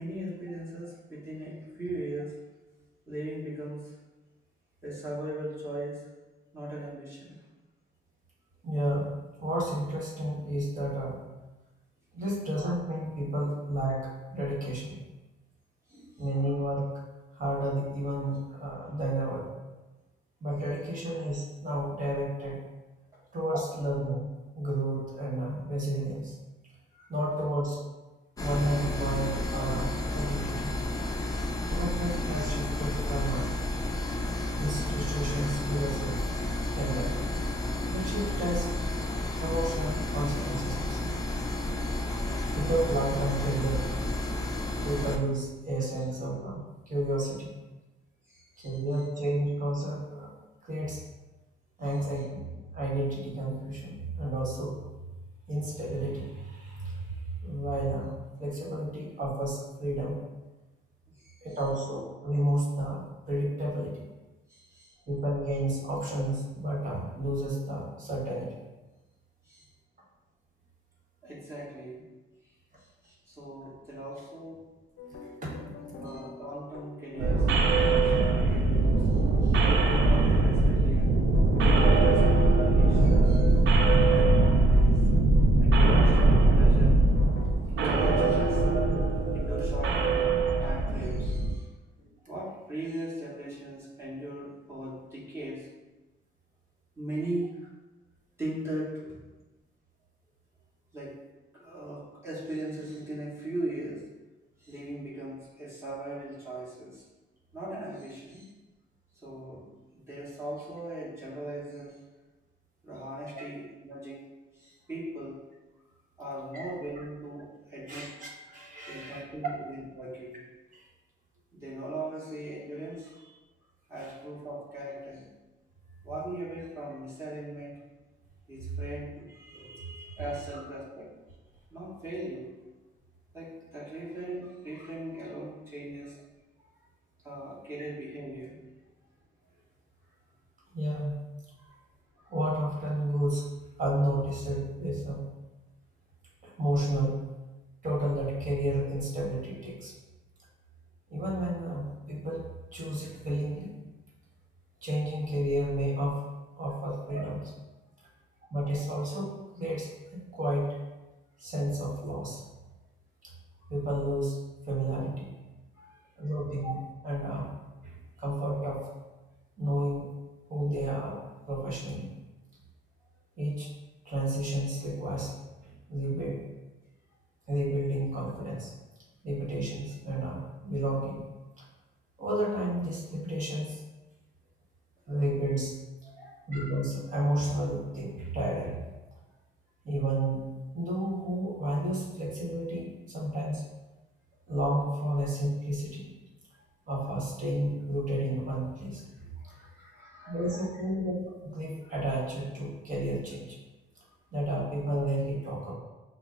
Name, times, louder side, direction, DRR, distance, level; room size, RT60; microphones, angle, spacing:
voice 1, 0.0-2.4 3.1-4.0 4.8-6.1 6.5-7.4 15.9-16.3 23.1-23.2 26.9-27.1 31.6-31.7 41.8-42.4 48.2-49.0 61.1-61.6 64.5-65.0 69.4-69.7 71.2-72.0 72.4-74.6 76.0-77.5 77.8-81.2 81.7-83.6 84.0-85.0 85.6-87.0 87.7-88.7 89.3-90.2 90.6-91.7 92.3-95.7 97.0-97.7 98.4-99.2 100.9-101.1 101.5-104.0 104.6-107.0 107.5-108.5 109.2-109.6 109.9-112.0 112.8-115.4 116.2-118.1 118.9-120.4 121.5-123.4 123.9-125.3 126.0-127.8 128.5-131.1 131.7-132.5 133.3-136.2 137.2-138.6 141.6-141.8 142.2-142.3 165.8-166.3 186.0-186.4 199.4-200.7 201.8-201.9, right 1 dB, 15° right, -7 dB, 1.4 m, -39 dB
voice 2, 8.6-9.1 9.4-11.2 12.1-15.0 15.9-16.9 17.3-19.5 20.4-22.6 23.3-26.3 27.1-27.9 28.4-30.7 31.7-33.6 34.6-36.2 36.7-37.2 37.9-38.7 39.4-41.1 42.5-43.9 44.8-47.5 48.6-50.3 50.6-51.0 51.8-54.7 55.5-58.1 58.4-60.2 61.4-63.9 65.1-68.6 75.4-75.5 75.9-76.0 92.0-92.1 113.3-113.4 116.5-116.6 117.9-119.2 120.7-120.8 140.7-141.2 142.3-143.5 143.8-145.2 146.4-147.2 147.8-149.9 151.1-152.4 152.7-153.7 154.8-156.2 156.6-157.5 158.5-160.8 161.4-162.4 163.2-163.3 163.7-164.4 164.7-165.3 166.2-167.5 167.8-168.8 169.6-170.1 170.5-171.2 171.5-172.1 173.4-173.7 174.0-175.3 175.6-176.4 177.5-178.7 179.2-181.2 181.6-181.7 182.2-183.8 185.1-185.8 186.5-188.8 189.8-193.6 194.5-196.1 196.9-199.3 200.3-203.6 204.3-205.7, right 1 dB, 45° right, -3 dB, 1.1 m, -31 dB
sound 1, 28.4-45.2, left 1 dB, 20° left, 0.4 m, -31 dB
sound 2, 75.0-87.5, left 4 dB, 90° left, 0.5 m, -44 dB
sound 3, 77.2-91.5, right 2 dB, 75° right, 0.4 m, -22 dB
5.9 x 2.1 x 2.4 m, 1.1 s
cardioid pair, 95°, 19 cm